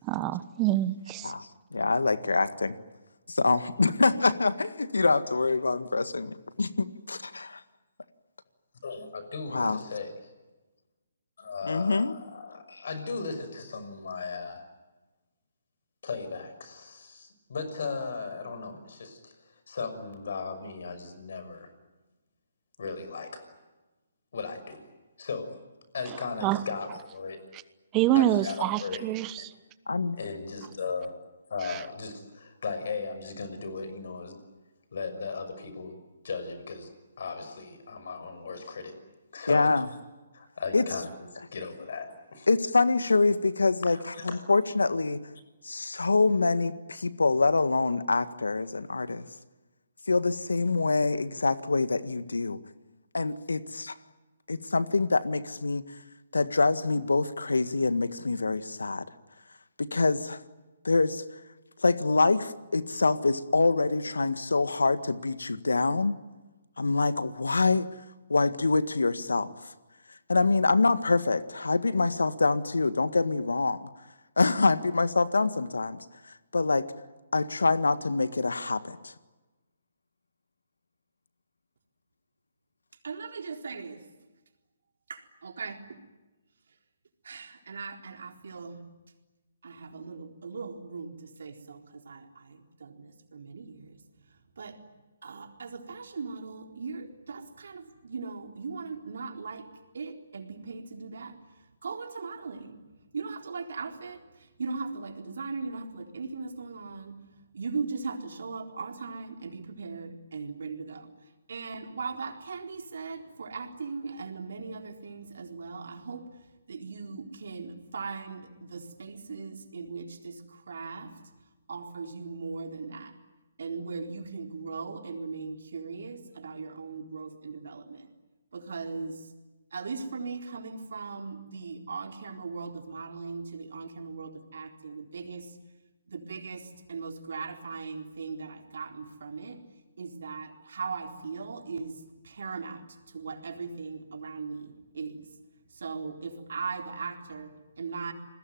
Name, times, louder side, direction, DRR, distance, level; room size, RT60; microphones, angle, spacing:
voice 1, 0.0-1.3 26.4-26.6 27.9-29.5 31.6-31.8, right 14 dB, 25° right, 15 dB, 1.2 m, -26 dB
voice 2, 1.2-2.7 3.3-7.6 9.5-9.8 11.6-12.2 29.9-30.2 39.5-39.9 40.7-40.8 42.5-44.0 44.2-45.2 45.6-49.2 50.1-52.6 53.1-53.9 54.5-55.8 56.3-59.1 59.8-60.4 60.8-61.2 61.8-66.2 66.8-67.9 68.3-69.5 70.3-73.9 74.4-76.0 76.5-76.9 77.3-79.1, left 3 dB, 80° left, 13 dB, 1.7 m, -25 dB
voice 3, 8.8-10.3 11.4-14.6 16.0-19.3 19.7-21.7 22.8-23.4 24.3-24.8 25.2-25.5 25.9-27.4 28.1-29.1 29.4-29.5 30.1-31.2 31.5-34.4 34.9-36.0 36.2-36.9 37.2-39.0 39.3-39.8 40.3-41.1 41.5-42.5 43.8-44.4, left 4 dB, 60° left, 10 dB, 6.2 m, -36 dB
voice 4, 83.0-84.0 85.1-85.8 87.2-88.8 89.6-94.0 94.6-94.8 95.2-99.7 99.9-101.3 101.8-102.8 103.1-107.1 107.5-111.1 111.5-116.2 116.7-121.1 121.7-123.1 123.6-128.1 128.5-129.3 129.7-135.6 136.1-139.6 140.0-145.2 145.7-148.1, right 4 dB, 65° right, 4 dB, 4.0 m, -38 dB
29.0 x 21.0 x 9.3 m, 1.2 s
figure-of-eight pair, 140°, 0 cm